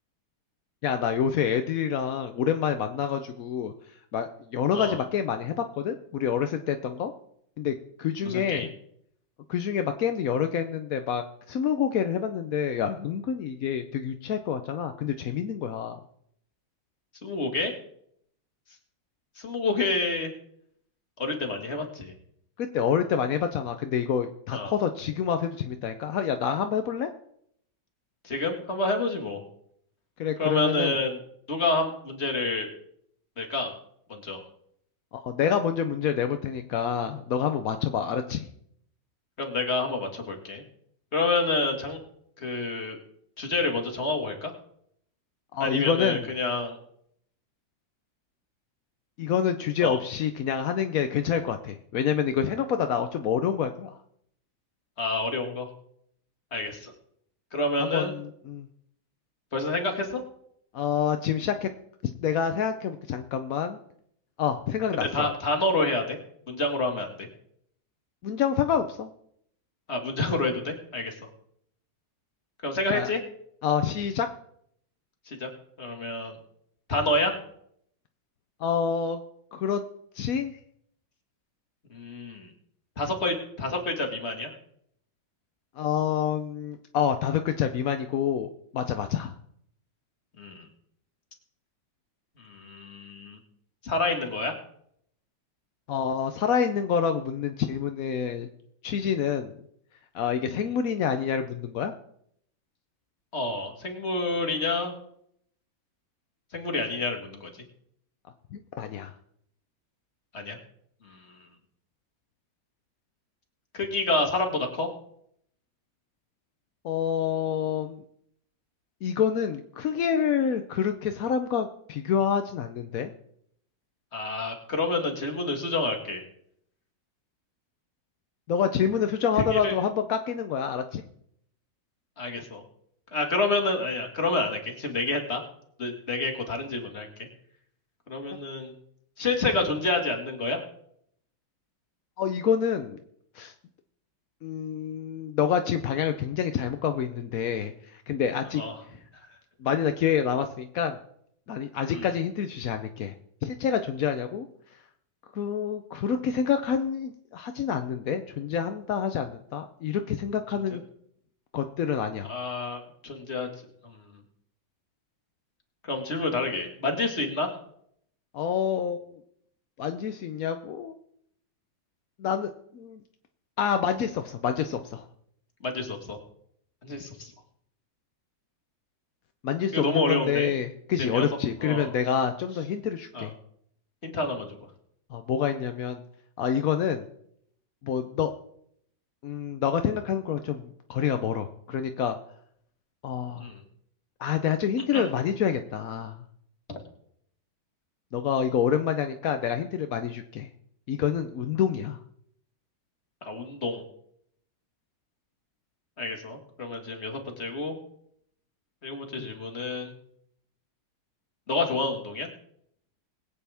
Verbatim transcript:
야, 나 요새 애들이랑 오랜만에 만나가지고, 막, 여러 가지 막 어, 게임 많이 해봤거든? 우리 어렸을 때 했던 거? 근데 그 무슨 중에, 게임? 그 중에 막 게임도 여러 개 했는데, 막, 스무고개를 해봤는데, 야, 은근히 이게 되게 유치할 것 같잖아. 근데 재밌는 거야. 스무고개? 스무고개 어릴 때 많이 해봤지. 그때 어릴 때 많이 해봤잖아. 근데 이거 다 어, 커서 지금 와서 해도 재밌다니까? 하- 야, 나 한번 해볼래? 지금 한번 해보지 뭐. 그래, 그러면은, 그러면은 누가 한 문제를 낼까? 먼저. 어, 내가 먼저 문제를 내볼 테니까, 너가 한번 맞춰봐. 알았지? 그럼 내가 한번 맞춰볼게. 그러면은 장, 그 주제를 먼저 정하고 갈까? 어, 아니면은 이거는, 그냥 이거는 주제 어, 없이 그냥 하는 게 괜찮을 것 같아. 왜냐면 이거 생각보다 나 좀 어려운 거 할 거야. 아, 어려운 거? 알겠어. 그러면은 한번, 음, 벌써 생각했어? 어, 지금 시작해, 내가 생각해 볼게. 잠깐만. 어, 근데 다 생각났어. 단어로 해야 돼? 문장으로 하면 안 돼? 문장 상관없어. 아, 문장으로 해도 돼? 알겠어. 그럼 자, 생각했지? 어, 시작. 시작. 그러면 단어야? 어, 그렇지. 음, 다섯 글, 다섯 글자 미만이야? 어, 음, 어, 다섯 글자 미만이고, 맞아, 맞아. 음, 음, 살아있는 거야? 어, 살아있는 거라고 묻는 질문의 취지는, 어, 이게 음, 생물이냐 아니냐를 묻는 거야? 어, 생물이냐, 생물이 아니냐를 묻는 거지. 아, 아니야. 아니야? 음, 크기가 사람보다 커? 어, 이거는 크기를 그렇게 사람과 비교하진 않는데? 아, 그러면은 질문을 수정할게. 너가 질문을 수정하더라도 크기를, 한번 깎이는 거야, 알았지? 알겠어. 아, 그러면은, 아니야. 그러면 안 할게. 지금 네 개 했다. 네, 네개 했고 다른 질문을 할게. 그러면은, 실체가 존재하지 않는 거야? 어, 이거는, 음, 너가 지금 방향을 굉장히 잘못 가고 있는데, 근데 아직 어, 많이 나 기회가 남았으니까, 난 음, 아직까지 힌트를 주지 않을게. 실체가 존재하냐고? 그, 그렇게 생각한, 하진 않는데? 존재한다, 하지 않는다? 이렇게 존재, 생각하는 것들은 아니야. 아, 존재하지, 음. 그럼 질문을 다르게. 만질 수 있나? 어, 만질 수 있냐고? 나는, 음, 아, 만질 수 없어. 만질 수 없어. 만질 수 없어. 만질 수 없어. 만질 수 이거 너무 없는 어려운데? 건데, 그지? 지금 여섯, 어렵지. 그러면 어, 내가 좀 더 힌트를 어, 줄게. 힌트 하나만 줘봐. 어, 뭐가 있냐면, 아, 이거는, 뭐, 너, 음, 너가 생각하는 거랑 좀 거리가 멀어. 그러니까, 어, 음, 아, 내가 좀 힌트를 많이 줘야겠다. 너가 이거 오랜만에 하니까 내가 힌트를 많이 줄게. 이거는 운동이야. 아, 운동. 알겠어. 그러면 지금 여섯 번째고, 일곱 번째 질문은, 너가 좋아하는 운동이야?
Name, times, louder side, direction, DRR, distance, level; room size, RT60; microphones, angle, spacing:
voice 1, 0.8-3.7 4.1-7.1 7.6-8.7 9.5-16.0 22.6-27.1 30.2-30.9 35.1-38.5 45.5-46.3 49.2-54.0 57.8-58.7 60.7-61.7 62.2-63.8 64.4-65.3 68.2-69.1 72.9-73.1 73.6-74.3 78.6-79.2 79.5-79.8 80.1-80.6 85.8-89.3 95.9-98.5 98.8-99.5 100.1-101.9 108.5-109.1 116.8-118.0 119.0-123.1 128.5-131.0 142.2-143.0 143.3-143.5 144.4-148.6 149.6-151.0 151.5-153.1 153.4-154.5 155.3-160.8 161.5-162.3 168.3-169.2 169.8-170.9 172.2-173.0 173.6-175.0 179.4-183.3 185.1-186.0 186.4-187.0 187.8-188.3 189.2-192.2 193.0-193.5 194.2-196.2 198.1-200.5 200.9-202.0 209.2-209.3, left 8 dB, 65° left, 7 dB, 0.9 m, -27 dB
voice 2, 8.2-8.7 17.2-17.7 19.4-20.3 21.2-22.1 24.5-24.7 28.2-29.4 30.4-31.2 31.5-32.7 33.4-33.7 34.1-34.4 39.4-40.6 41.1-42.0 42.4-43.0 43.4-44.5 45.6-46.8 49.8-50.0 55.0-55.7 56.5-56.9 57.5-58.1 59.5-60.2 65.0-66.2 66.5-67.3 69.9-71.3 72.6-73.2 75.3-75.5 75.8-76.4 76.9-77.4 81.9-82.5 83.0-84.5 90.4-90.7 92.4-93.4 93.8-94.6 100.5-100.6 103.3-105.0 106.5-107.5 110.3-110.6 111.0-111.5 113.7-114.9 124.1-126.2 129.4-129.7 132.2-132.6 133.1-135.4 135.8-137.1 138.1-138.7 139.2-140.6 148.6-148.8 151.9-152.1 162.2-163.5 163.8-164.0 165.8-167.5 175.6-176.2 176.8-177.3 179.7-180.5 181.0-181.3 181.6-181.9 183.1-183.3 184.0-184.6 193.4-193.6 194.9-195.1 196.7-196.8 203.2-203.8 206.0-207.7 208.8-209.9 211.5-212.3, left 2 dB, 35° left, 4 dB, 2.0 m, -28 dB
21.5 x 8.7 x 3.5 m, 0.70 s
omnidirectional pair, 2.1 m